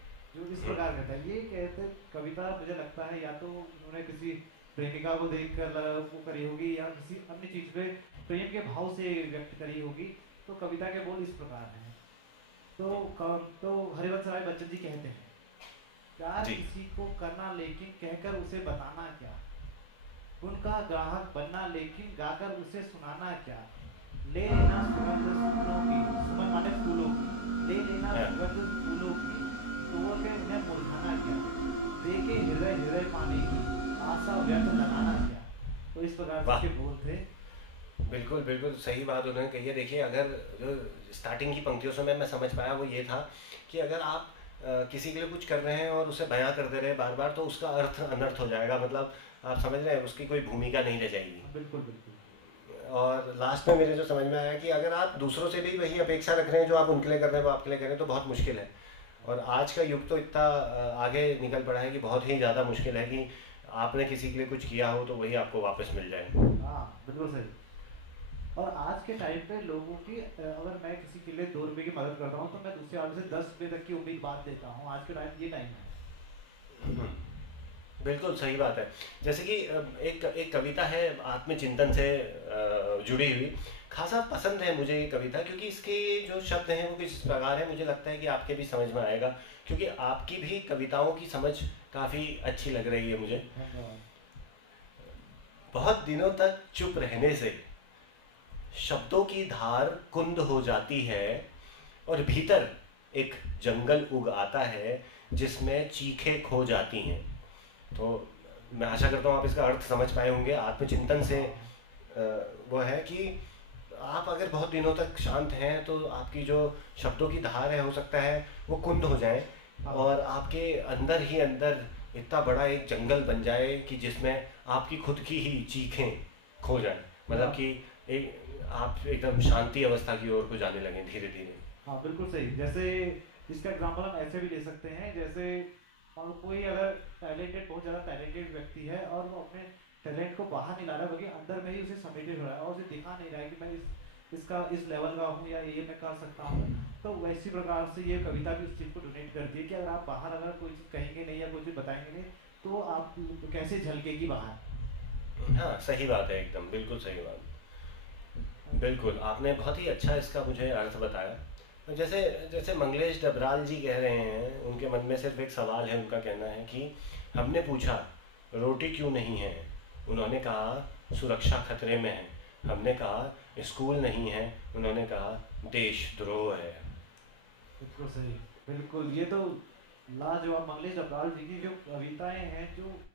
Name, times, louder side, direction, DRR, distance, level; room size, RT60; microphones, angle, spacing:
voice 1, 0.3-4.4 4.8-10.1 10.5-11.9 12.8-15.2 16.2-19.4 20.4-23.6 24.2-27.3 27.6-29.4 29.9-31.4 32.0-33.7 34.0-35.5 36.0-36.4 36.8-37.2 51.4-52.2 59.2-59.3 66.6-67.5 68.6-75.9 93.2-94.0 108.9-109.0 111.2-111.5 119.9-120.1 127.3-127.5 131.9-133.1 133.5-135.7 136.2-139.7 140.0-146.7 147.0-154.5 158.7-158.8 178.0-178.4 178.7-179.6 180.1-183.0, right 5 dB, 75° right, 1 dB, 1.9 m, -37 dB
sound 1, 24.5-35.3, right 2 dB, 35° right, 1.6 m, -33 dB
voice 2, 38.1-40.9 41.2-43.2 43.7-44.2 44.6-49.1 49.4-51.4 52.8-58.6 59.3-63.2 63.7-66.5 76.8-77.1 78.1-83.5 83.9-89.3 89.7-91.6 91.9-93.4 95.7-97.5 98.7-101.4 102.1-102.7 103.1-103.2 103.6-105.0 105.4-107.2 108.0-108.2 108.8-111.5 112.2-113.3 114.0-116.7 117.0-118.4 118.7-119.4 119.9-121.8 122.3-124.4 124.7-126.1 126.6-127.0 127.3-127.7 128.1-128.3 128.7-131.5 146.5-146.8 148.3-148.4 155.4-157.2 158.8-161.3 162.0-166.9 167.3-168.0 168.5-169.6 170.1-170.8 171.1-172.3 172.6-173.3 173.6-174.5 174.7-175.4 175.7-176.7, left 4 dB, 85° left, 2 dB, 2.1 m, -30 dB
4.9 x 2.8 x 2.7 m, 0.42 s
omnidirectional pair, 3.5 m